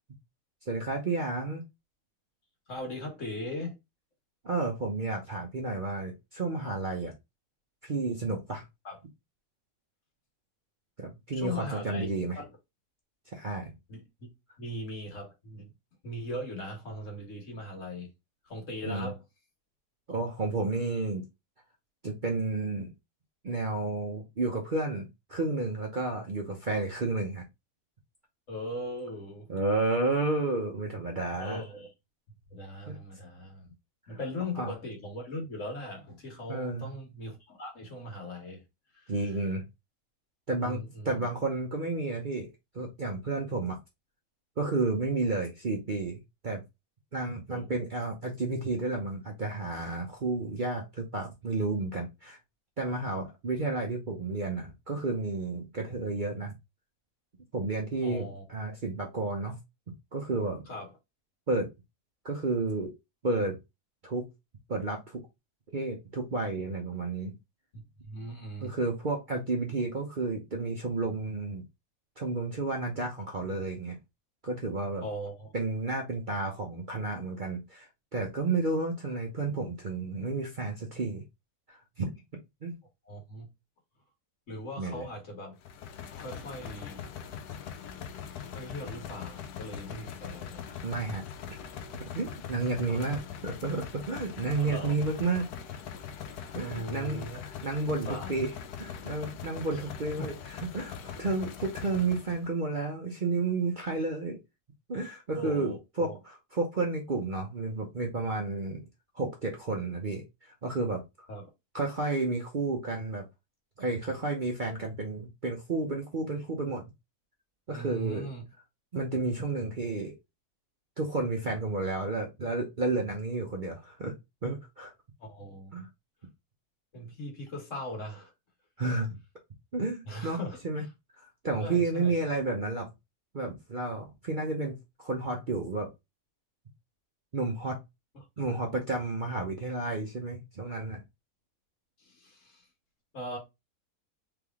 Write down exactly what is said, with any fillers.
สวัสดีครับพี่หยางครับสวัสดีครับตีเออผมอยากถามพี่หน่อยว่าช่วงมหาลัยอ่ะพี่สนุกปะครับแบบพี่ช่วงมมีความทรงหาลัยจำดีๆไหมใช่มีมีมีครับมีมีเยอะอยู่นะความทรงจำดีๆที่มหาลัยของตีอืมนะครับโอ้ของผมนี่จะเป็นแนวอยู่กับเพื่อนครึ่งหนึ่งแล้วก็อยู่กับแฟนอีกครึ่งหนึ่งฮะเออเออไม่ธรรมดาโอ้ธรรมดาธรรมดามันเป็นเรื่องปอ๋อกติของวัยรุ่นอยู่แล้วแหละที่เขาเออต้องมีความรักในช่วงมหาลัยจริง แต่บางอืมอืมแต่บางคนก็ไม่มีนะพี่อย่างเพื่อนผมอ่ะก็คือไม่มีเลยสี่ปีแต่นางนางเป็น โอ้ แอล แอล จี บี ที ด้วยแหละมันอาจจะหาคู่ยากหรือเปล่าไม่รู้เหมือนกันแต่มหาวิทยาลัยที่ผมเรียนอ่ะก็คือมีกระเทยเยอะนะผมเรียนที่อ๋ออ่าศิลปากรเนาะก็คือแบบครับเปิดก็คือเปิดทุกเปิดรับทุกเพศทุกวัยอะไรประมาณนี้ อืมอืมก็คือพวก แอล จี บี ที ก็คือจะมีชมรมชมรมชื่อว่านาจาของเขาเลยอย่างเงี้ยก็ถือว่าแบบอ๋อเป็นหน้าเป็นตาของคณะเหมือนกันแต่ก็ไม่รู้ว่าทำไมเพื่อนผมถึงไม่มีแฟนสักทีอ๋อหรือว่าเขาเนี่ยแหละอาจจะแบบค่อยๆค่อยๆเลือกหรือเปล่าก็เลยไม่มีแฟนไม่ฮะนางอยากมีมากนางอยากมีมากอืๆนางมนางบ่นทุกปีหรือเปล่า เออนางบ่นทุกปีว่าเธอพวกเธอมีแฟนกันหมดแล้วฉันยังไม่มีใครเลยก็โอ้คือพโหวกพวกเพื่อนในกลุ่มเนาะมีแบบมีประมาณหกเจ็ดคนนะพี่ก็คือแบบครับค่อยๆมีคู่กันแบบค่อยค่อยๆมีแฟนกันเป็นเป็นคู่เป็นคู่เป็นคู่ไปหมดก็อืคือมมันจะมีช่วงหนึ่งที่ทุกคนมีแฟนกันหมดแล้วแล้วแล้วแล้วเหลือนางนี้อยู่คนเดียว อ๋อเป็นพี่พี่ก็เศร้านะ เนาะใช่ไหมแต่ของใช่พี่ไม่ใช่มีอะไรแบบนั้นหรอกแบบเราพี่น่าจะเป็นคนฮอตอยู่แบบหนุ่มฮอตหนุ่มฮอตประจำมหาวิทยาลัยใช่ไหมช่วงนั้นน่ะเออ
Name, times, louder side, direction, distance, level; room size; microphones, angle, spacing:
voice 1, 0.6-1.6 4.4-7.1 7.8-8.6 11.0-12.4 13.3-13.7 18.8-19.1 20.1-21.2 22.0-22.9 23.4-27.4 29.5-31.6 32.9-33.0 34.1-34.2 34.6-34.7 36.5-36.9 39.1-39.6 40.5-42.5 42.7-43.8 44.6-46.6 47.1-52.4 52.8-56.5 57.5-59.6 60.1-60.6 61.5-61.7 62.2-63.0 63.2-63.6 64.0-64.3 64.7-65.2 65.7-67.3 68.6-71.6 72.2-74.0 74.4-75.1 75.5-81.2 81.7-82.1 82.6-82.7 84.8-85.0 90.8-91.2 92.1-95.5 96.5-98.5 98.8-104.4 104.9-108.9 109.1-111.3 111.7-113.2 113.8-116.8 117.7-118.3 118.9-120.1 121.0-124.2 124.4-124.9 125.7-125.9 128.8-129.1 129.7-130.8 131.2-132.9 133.3-135.9 137.3-137.8 138.4-141.0, right 3 dB, 40° right, 0.8 m, -31 dB
voice 2, 2.7-3.8 8.8-9.0 11.3-12.5 13.9-14.3 14.6-15.7 16.0-18.1 18.4-19.2 28.5-29.5 31.4-31.9 32.5-33.7 34.1-38.6 38.9-39.1 40.6-41.3 47.5-47.7 58.0-58.4 60.7-60.9 67.7-68.7 75.0-75.5 83.1-83.5 84.5-85.6 86.1-87.0 88.4-90.8 92.9-93.0 94.6-95.0 96.5-97.4 97.9-98.5 99.7-99.9 100.2-100.3 105.3-106.1 111.3-111.5 117.7-118.4 125.2-125.7 126.9-128.3 130.1-130.9 131.6-132.2 138.2-138.3 142.0-142.6 143.1-143.4, left 1 dB, 55° left, 1.8 m, -39 dB
sound 1, 85.6-102.5, left 8 dB, 85° left, 1.2 m, -42 dB
3.6 x 3.5 x 3.5 m
omnidirectional pair, 1.6 m